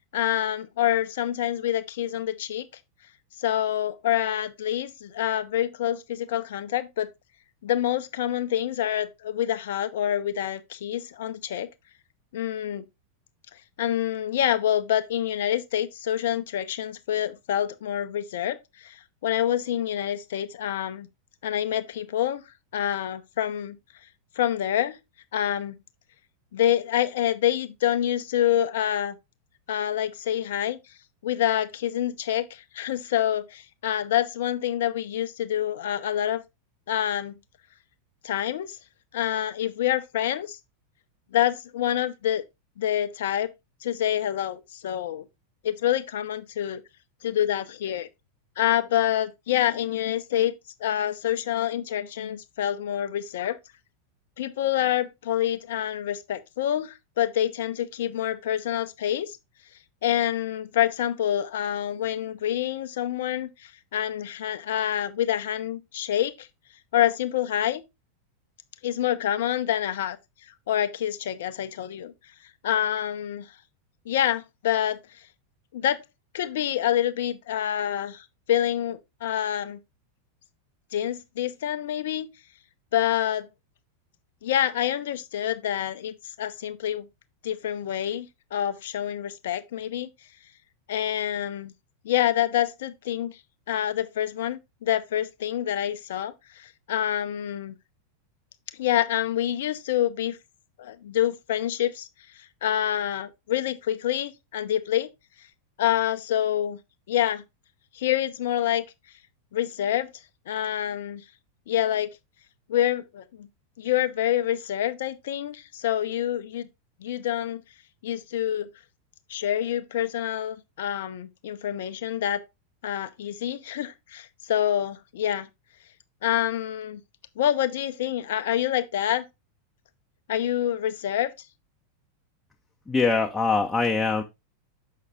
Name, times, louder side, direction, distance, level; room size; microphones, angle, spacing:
voice 1, 0.1-2.7 3.4-7.1 7.6-11.7 12.3-12.9 13.8-21.1 21.4-22.4 22.7-23.8 24.4-25.0 25.3-25.8 26.5-29.2 29.7-30.8 31.2-36.4 36.9-37.3 38.2-38.8 39.1-40.6 41.3-42.4 42.8-43.5 43.8-45.2 45.6-46.8 47.2-48.1 48.6-50.5 50.8-53.6 54.4-59.4 60.0-66.5 66.9-67.8 68.8-70.2 70.7-72.1 72.6-73.5 74.1-75.0 75.7-76.0 76.3-79.8 80.9-82.3 82.9-83.5 84.4-87.1 87.4-90.1 90.9-91.7 92.0-93.4 93.7-97.8 98.8-100.4 100.8-102.1 102.3-105.1 105.8-106.8 107.1-107.4 107.9-108.8 109.5-110.1 110.5-111.2 111.7-112.1 112.7-113.5 113.8-116.7 117.0-117.6 118.0-118.7 119.3-122.4 122.8-125.5 126.2-127.0 127.4-129.3 130.3-131.3, left 11 dB, 55° left, 0.6 m, -27 dB
voice 2, 132.9-134.2, left 4 dB, 10° left, 0.7 m, -23 dB
6.5 x 5.7 x 3.6 m
figure-of-eight pair, 90°, 0 cm